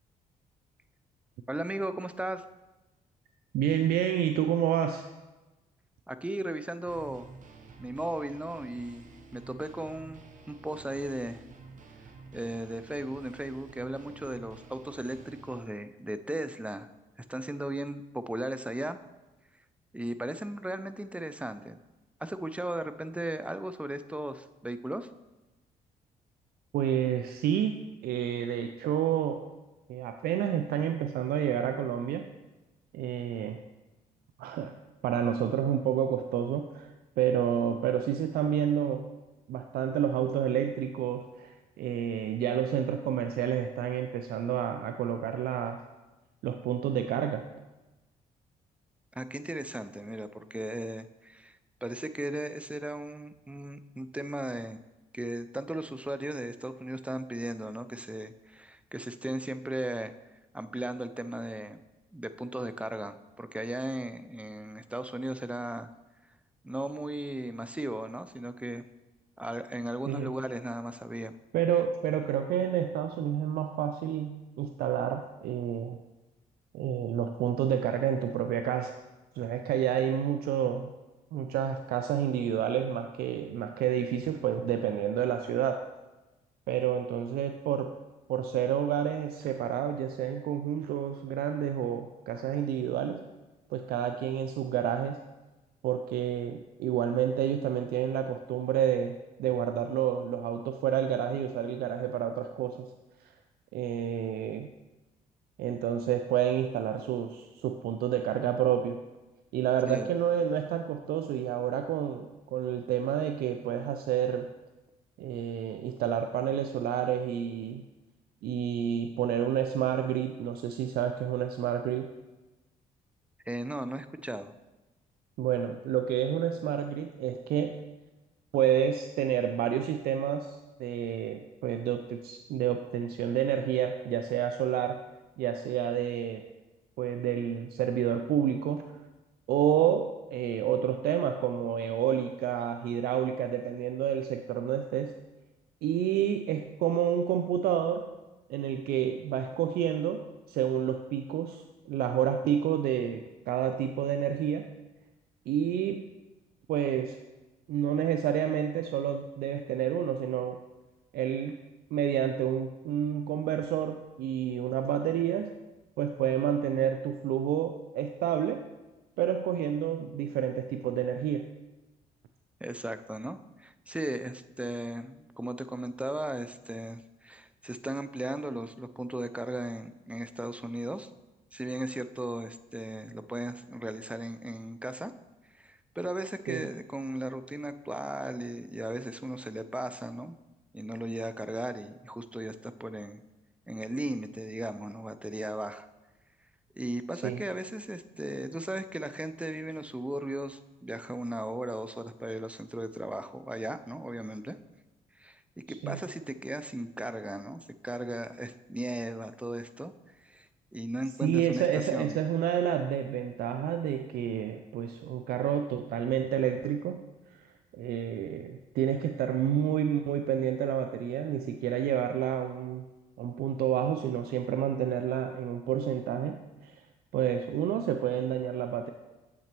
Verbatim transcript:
Hola amigo, ¿cómo estás? Bien, bien, ¿y tú cómo vas? Aquí revisando mi móvil, ¿no? Y me topé con un, un post ahí de, eh, de Facebook, de Facebook que habla mucho de los autos eléctricos de, de Tesla. Están siendo bien populares allá y parecen realmente interesantes. ¿Has escuchado de repente algo sobre estos vehículos? Pues sí, eh, de hecho, eh, apenas están empezando a llegar a Colombia. Eh, para nosotros es un poco costoso, pero, pero sí se están viendo bastante los autos eléctricos. Eh, ya los centros comerciales están empezando a, a colocar las- los puntos de carga. Ah, qué interesante, mira, porque eh, parece que era- ese era un, un- un tema de, que tanto los usuarios de Estados Unidos estaban pidiendo, ¿no? Que se, que se estén siempre ampliando el tema de, de puntos de carga, porque allá en, en Estados Unidos era no muy masivo, ¿no? Sino que a- en algunos Sí. lugares nada más había. Pero, pero creo que en Estados Unidos es más fácil instalar eh, eh, los puntos de carga en tu propia casa. Tú sabes que allá hay mucho, muchas casas individuales más que, más que edificios, pues dependiendo de la ciudad. Pero entonces, por, por ser hogares separados, ya sea en conjuntos grandes o casas individuales, pues cada quien en sus garajes, porque igualmente ellos también tienen la costumbre de, de guardar lo- los autos fuera del garaje y usar el garaje para otras cosas. Eh, entonces pueden instalar sus, sus puntos de carga propios. Y la verdad es que Sí, no es, no es tan costoso. Y ahora con, con el tema de que puedes hacer, eh, instalar paneles solares y, y poner una Smart Grid, no sé si sabes qué es una Smart Grid. eh, no, no he escuchado. Bueno, lo que es una Smart Grid es que puedes tener varios sistemas de, pues, de, obte- de obtención de energía, ya sea solar, ya sea de, pues, del servidor público o eh, otros temas como eólicas, hidráulicas, dependiendo del sector donde estés. Y es como un computador en el que va escogiendo según los picos, las horas picos de cada tipo de energía y pues no necesariamente solo debes tener uno, sino él mediante un, un conversor y unas baterías, pues puede mantener tu flujo estable, pero escogiendo diferentes tipos de energía. Exacto, ¿no? Sí, este, como te comentaba, este, se están ampliando los, los puntos de carga en, en Estados Unidos. Si bien es cierto, este, lo puedes realizar en, en casa, pero a veces que Sí. con la rutina actual y, y a veces uno se le pasa, ¿no? Y no lo llega a cargar y, y justo ya está por en, en el límite, digamos, ¿no? Batería baja. Y pasa que a Sí. veces, este, tú sabes que la gente vive en los suburbios, viaja una hora, dos horas para ir a los centros de trabajo, allá, ¿no? Obviamente. ¿Y qué pasa si Sí. te quedas sin carga, ¿no? Se carga, es nieva, todo esto, y no Sí, encuentras una esa, esa, esa es estación. una de las desventajas de que pues un carro totalmente eléctrico, eh, tienes que estar muy, muy pendiente de la batería, ni siquiera llevarla a un, a un punto bajo, sino siempre mantenerla en un porcentaje. Pues uno, se pueden dañar las baterías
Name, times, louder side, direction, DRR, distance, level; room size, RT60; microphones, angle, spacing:
voice 1, 1.5-2.4 6.1-7.3 7.8-9.0 9.3-11.4 12.3-16.9 17.3-19.0 19.9-21.8 22.2-25.1 49.2-54.8 55.1-60.1 60.5-61.8 62.1-65.9 66.6-68.9 69.4-71.3 109.9-110.1 123.5-124.5 172.6-181.1 181.5-185.1 185.6-190.4 190.7-193.2 193.7-195.9 196.8-204.6 205.2-209.9 210.2-210.5 210.7-212.2, right 1 dB, 10° right, 12 dB, 0.4 m, -36 dB
voice 2, 3.5-5.0 26.7-29.5 29.9-32.3 32.9-33.6 34.4-34.7 35.0-36.9 37.2-39.1 39.5-45.8 46.4-47.4 70.1-70.3 71.5-76.0 76.7-79.0 79.4-80.9 81.3-85.9 86.7-87.9 88.3-93.2 93.7-95.2 95.8-102.9 103.7-104.7 105.6-109.0 109.5-114.5 115.2-117.8 118.4-122.1 125.4-127.8 128.5-135.0 135.4-136.4 137.0-138.9 139.5-145.1 145.8-148.0 148.5-150.2 150.5-154.7 155.5-156.0 156.7-157.2 157.7-160.6 161.1-161.6 161.9-165.5 166.0-168.6 169.2-171.5 186.5-186.7 197.2-197.4 205.7-206.0 211.2-217.0 217.3-217.4 217.7-222.9 223.2-226.7 227.1-228.9, right 10 dB, 75° right, 7 dB, 0.4 m, -29 dB
sound 1, 6.9-15.6, right 4 dB, 55° right, 0.8 m, -51 dB
7.6 x 5.9 x 3.0 m, 1.1 s
supercardioid pair, 65°, 16 cm